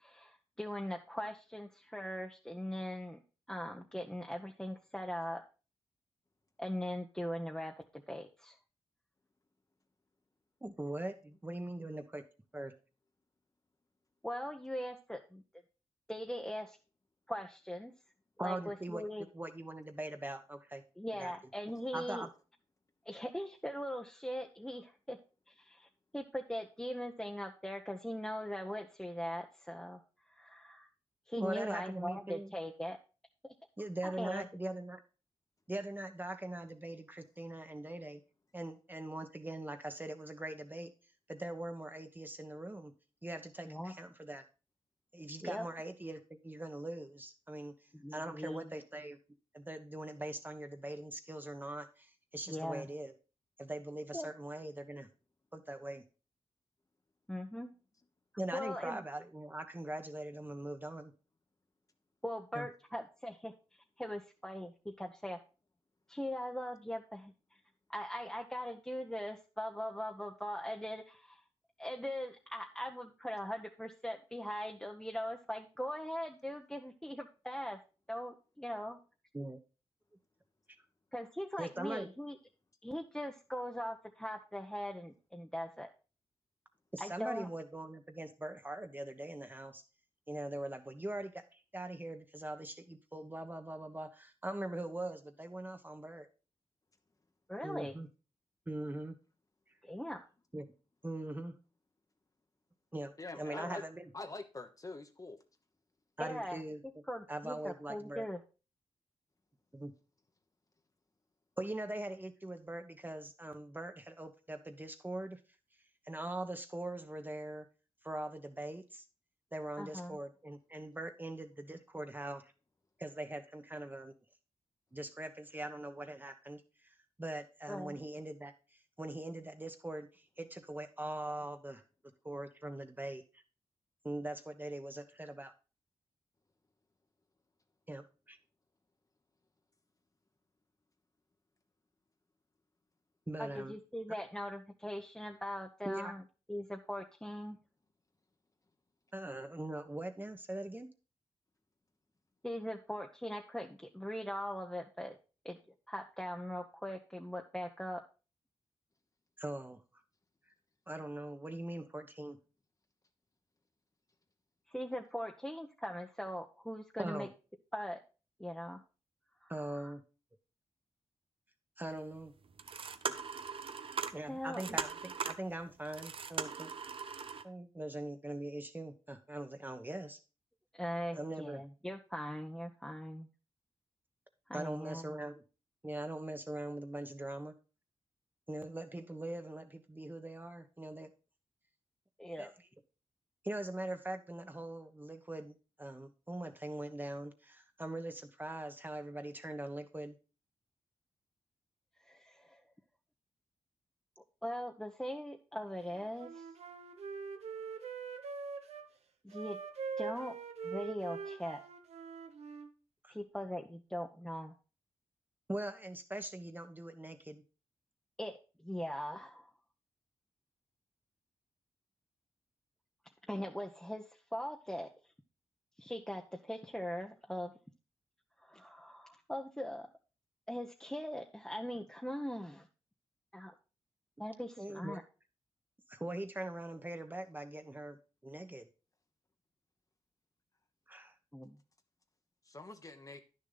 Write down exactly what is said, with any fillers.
doing the questions first, and then um, getting everything set up, and then doing the rapid debates. What? What do you mean doing the question first? Well, you asked the, the data ask questions. Oh, like to see what, me, what you want to debate about. Okay. Yeah, and he, thought, the little shit, he he put that demon thing up there because he knows I went through that, so he well, knew I had to take it. Yeah, the other okay. night, the other night, the other night, Doc and I debated Christina and Day Day, and and once again, like I said, it was a great debate. But there were more atheists in the room. You have to take yeah. account for that. If you've got yep. more atheists, you're going to lose. I mean, mm-hmm. I don't care what they say, if they're doing it based on your debating skills or not. It's just yeah. the way it is. If they believe a certain way, they're going to vote that way. Mm-hmm. And well, I didn't cry and, about it. You know, I congratulated them and moved on. Well, Bert yeah. kept saying, it was funny. He kept saying, "Dude, I love you, but I, I, I got to do this, blah, blah, blah, blah, blah." And then, and then I, I would put one hundred percent behind him. You know, it's like, go ahead, dude, give me your best. Don't, you know. Because yeah. he's like yes, me. He he just goes off the top of the head and, and does it. Somebody was going up against Bert Hart the other day in the house. You know, they were like, "Well, you already got kicked out of here because of all this shit you pulled, blah, blah, blah, blah, blah." I don't remember who it was, but they went off on Bert. Really? Mm-hmm. mm-hmm. Damn. Yeah. Mm-hmm. Yeah. yeah. I mean, I, I haven't been. I like Bert too. He's cool. I yeah, do too. Cool. I've always liked Bert. Mm-hmm. Well, you know, they had an issue with Bert because um, Bert had opened up a Discord, and all the scores were there for all the debates. They were on uh-huh. Discord, and, and Bert ended the Discord house because they had some kind of a discrepancy. I don't know what had happened, but um, right. when he ended that, when he ended that Discord, it took away all the, the scores from the debate, and that's what Day Day was upset about. Yeah. But, oh, did um, you see that notification about um, yeah. Visa fourteen? Uh, no, what now? Say that again. Season fourteen. I couldn't get, read all of it, but it popped down real quick and went back up. Oh, I don't know. What do you mean fourteen? Season fourteen's coming, so who's going to oh. make the cut? You know. Uh, I don't know. Yeah, yeah. I think I think I think I'm fine. I don't think there's any going to be an issue. I don't think. I don't guess. Uh, I'm never, yeah, you're fine. You're fine. I, I don't know. mess around. Yeah, I don't mess around with a bunch of drama. You know, let people live and let people be who they are. You know, they. You know. You know, as a matter of fact, when that whole Liquid um, Uma thing went down, I'm really surprised how everybody turned on Liquid. Well, the thing of it is, you don't video chat people that you don't know. Well, and especially you don't do it naked. It, yeah. And it was his fault that she got the picture of of the his kid. I mean, come on. Uh, Gotta be smart. Well, he turned around and paid her back by getting her naked. Someone's getting naked.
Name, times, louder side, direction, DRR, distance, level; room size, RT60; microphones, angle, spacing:
voice 1, 0.0-3.2 3.5-5.4 6.6-8.6 14.2-15.4 16.1-16.8 17.3-17.9 18.4-19.2 21.0-22.3 23.1-25.2 25.5-25.9 26.1-30.0 30.3-30.9 31.3-33.0 33.4-33.5 34.0-34.5 43.7-43.9 45.4-45.7 47.9-48.7 52.5-52.9 54.1-54.3 57.3-57.7 58.5-59.0 62.2-63.5 64.0-65.4 66.1-67.3 67.9-71.4 71.8-77.8 78.1-79.0 81.1-82.4 82.8-85.9 87.0-87.5 97.5-97.9 99.8-100.2 106.2-106.6 107.1-108.4 119.8-120.2 127.7-128.0 143.4-146.2 146.5-147.6 152.4-155.2 155.4-155.6 155.9-158.0 164.7-167.3 167.7-168.0 168.4-168.8 169.4-169.9 173.8-173.9 174.3-174.8 180.7-183.3 184.5-185.2 192.2-192.5 202.0-202.6 204.4-206.4 209.2-209.6 210.0-210.4 210.6-211.6 213.1-214.6 218.2-219.5 223.3-224.9 225.8-227.5 228.4-229.9 230.5-232.7 233.3-233.5 234.2-235.0 241.3-241.6, equal, 5° left, 2 dB, 1.0 m, -41 dB
voice 2, 10.6-12.2 12.5-12.7 18.4-19.0 19.3-20.8 21.1-21.3 21.9-22.3 31.4-32.5 33.8-35.0 35.7-38.2 38.5-40.9 41.3-42.9 43.2-44.4 45.1-47.8 48.1-49.2 49.5-53.1 53.6-55.1 55.5-56.0 58.4-61.1 62.5-62.7 79.3-79.6 81.6-82.1 86.9-89.8 90.3-96.3 97.6-98.1 98.7-99.1 100.5-100.7 101.0-101.5 102.9-104.1 106.2-107.0 107.3-108.2 109.7-109.9 111.6-115.4 116.0-117.7 118.0-119.0 119.5-122.5 123.0-124.1 124.9-130.1 130.4-131.8 132.2-133.4 134.0-135.5 137.9-138.4 143.3-143.8 145.8-146.1 149.1-150.9 159.4-159.8 160.9-162.4 167.0-167.3 169.5-170.0 171.8-172.3 174.1-176.7 177.4-180.2 181.1-181.6 184.5-185.4 185.8-187.5 188.5-191.1 192.4-192.5 193.4-200.2 213.0-213.2 215.5-217.4 234.6-235.0 235.9-238.7 240.9-241.1, right 1 dB, 20° right, 7 dB, 1.2 m, -42 dB
voice 3, 103.2-103.8 104.1-105.4 242.4-243.2, left 3 dB, 30° left, 7 dB, 1.2 m, -45 dB
sound 1, 171.9-172.0 172.5-177.4, right 6 dB, 60° right, 0.7 m, -40 dB
Wind instrument woodwind instrument, 205.9-208.9 209.3-212.7, right 5 dB, 85° right, 0.9 m, -43 dB
10.0 x 6.6 x 4.0 m, 0.33 s
cardioid pair, 55°, 11 cm